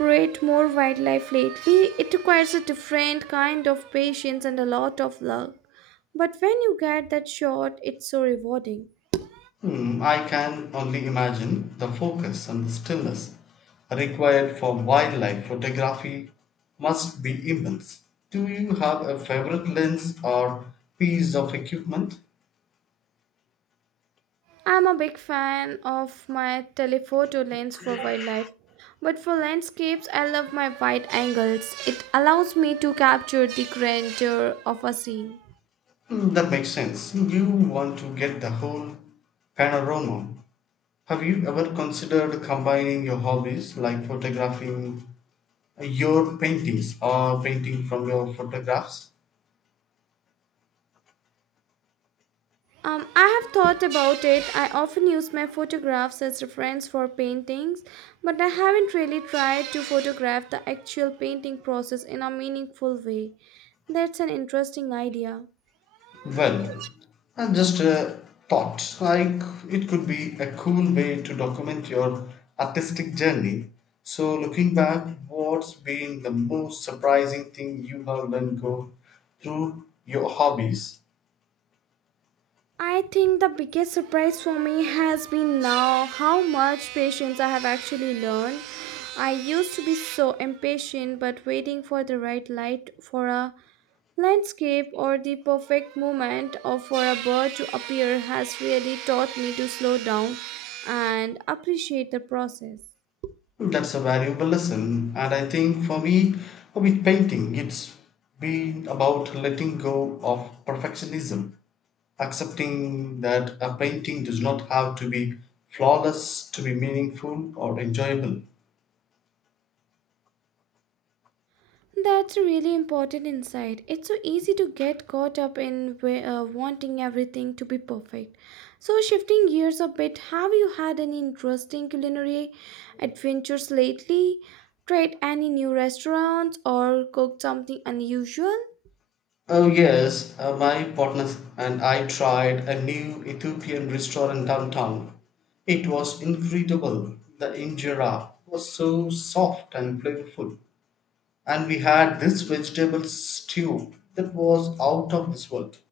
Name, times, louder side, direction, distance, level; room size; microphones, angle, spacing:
voice 1, 0.0-5.5 6.1-8.8 9.1-9.3 24.6-28.5 28.8-35.4 52.8-63.3 63.9-65.5 66.1-66.4 82.8-92.8 93.1-93.5 94.2-102.8 122.0-134.6 134.9-138.7, right 13 dB, 40° right, 0.6 m, -24 dB
voice 2, 9.6-13.4 13.9-16.3 16.8-18.0 18.3-20.7 21.0-22.2 27.8-28.5 36.1-39.0 39.6-40.4 41.1-45.1 45.8-49.1 66.2-66.9 67.4-73.7 74.1-78.9 79.4-81.0 103.6-108.0 108.4-111.5 112.2-115.4 115.7-118.4 139.5-145.2 145.7-150.6 151.5-155.7, left 8 dB, 25° left, 0.4 m, -25 dB
13.5 x 6.9 x 2.9 m
figure-of-eight pair, 90°, 0 cm